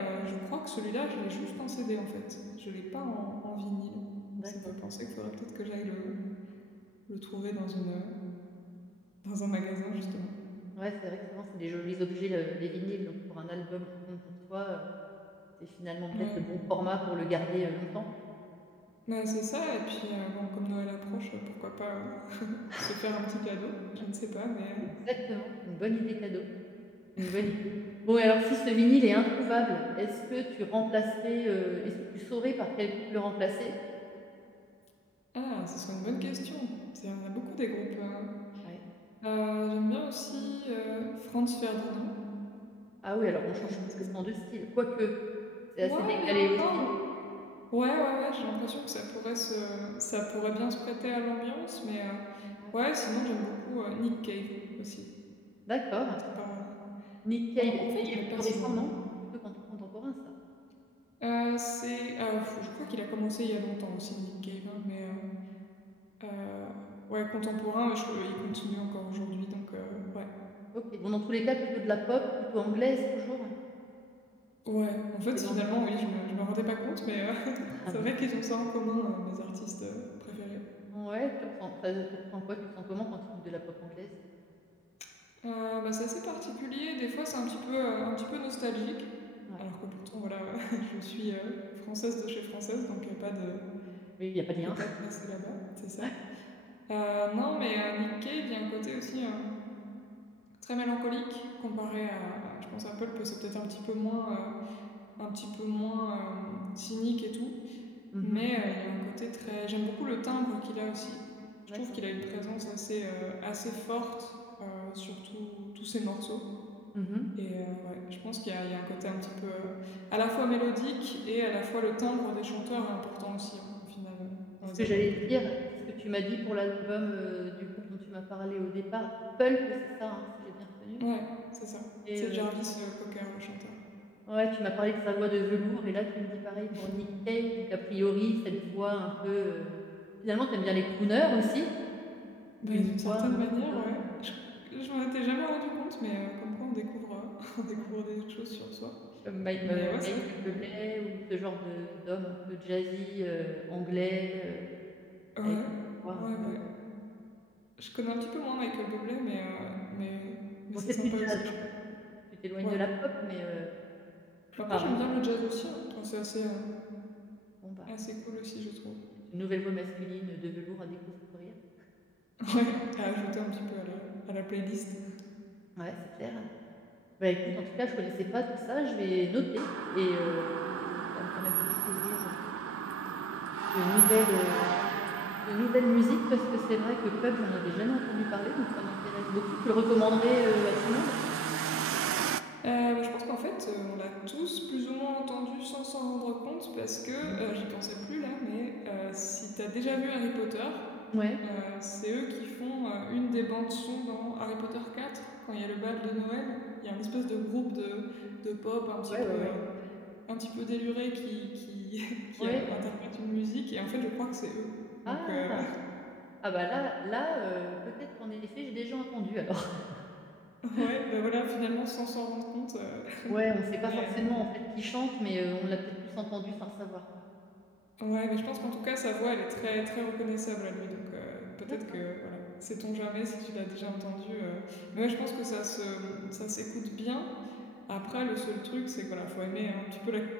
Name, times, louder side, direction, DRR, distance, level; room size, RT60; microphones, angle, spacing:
voice 1, 0.0-2.2 2.6-4.0 4.4-6.1 7.1-8.1 9.2-10.3 16.1-16.5 19.1-24.9 27.2-27.5 35.3-36.7 37.0-38.3 38.6-38.7 39.2-42.1 43.6-44.1 45.8-46.9 47.7-55.1 56.1-56.7 57.6-58.9 61.2-65.2 66.2-66.7 67.1-70.3 74.6-80.6 85.4-89.0 89.6-93.6 94.6-95.6 95.8-96.1 96.9-99.5 100.6-104.8 105.2-107.8 108.2-111.2 111.7-114.3 114.6-116.4 117.4-125.3 131.0-131.2 131.6-131.8 132.2-133.7 136.7-137.0 142.6-144.3 144.7-148.9 149.6-150.6 155.4-155.7 156.1-156.6 157.8-160.4 160.7-161.5 162.6-162.8 164.5-166.7 167.9-169.0 172.4-175.2 192.6-200.9 201.4-209.6 210.3-214.7 215.0-215.7 220.6-223.4 223.8-224.3 228.0-237.6 237.9-240.2, left 1 dB, 30° left, 3 dB, 1.0 m, -35 dB
voice 2, 4.4-4.7 10.8-14.2 14.5-14.9 15.6-18.1 22.7-23.0 24.8-26.4 27.2-27.7 28.1-33.7 38.6-38.8 43.0-43.8 44.1-45.1 45.8-46.9 52.6-52.8 55.7-56.2 57.2-58.9 59.4-60.1 70.7-72.2 72.5-73.5 75.4-75.8 77.8-78.1 80.9-81.3 81.6-82.1 82.3-84.1 89.5-89.6 94.2-94.9 96.0-96.1 108.1-108.4 111.7-112.0 116.9-117.3 124.8-125.5 126.0-129.1 129.4-131.0 132.1-132.5 134.3-139.8 140.2-141.7 142.7-143.4 143.7-144.2 147.8-147.9 149.2-154.7 155.4-155.6 156.0-156.7 160.7-161.4 162.4-163.8 164.7-164.9 167.6-168.0 169.3-171.5 175.8-176.5 177.2-182.5 183.7-184.8 185.4-187.0 187.2-191.2 197.2-197.4 201.1-201.4 209.1-209.5 212.4-212.6 215.1-215.7 216.4-217.8 218.2-220.0 220.8-221.0 223.3-224.5 224.8-225.8 226.0-227.0 231.7-232.0 238.0-238.1, equal, ahead, -1 dB, 0.5 m, -32 dB
sound 1, 179.6-192.4, right 9 dB, 65° right, 0.3 m, -33 dB
11.0 x 10.5 x 5.0 m, 2.5 s
head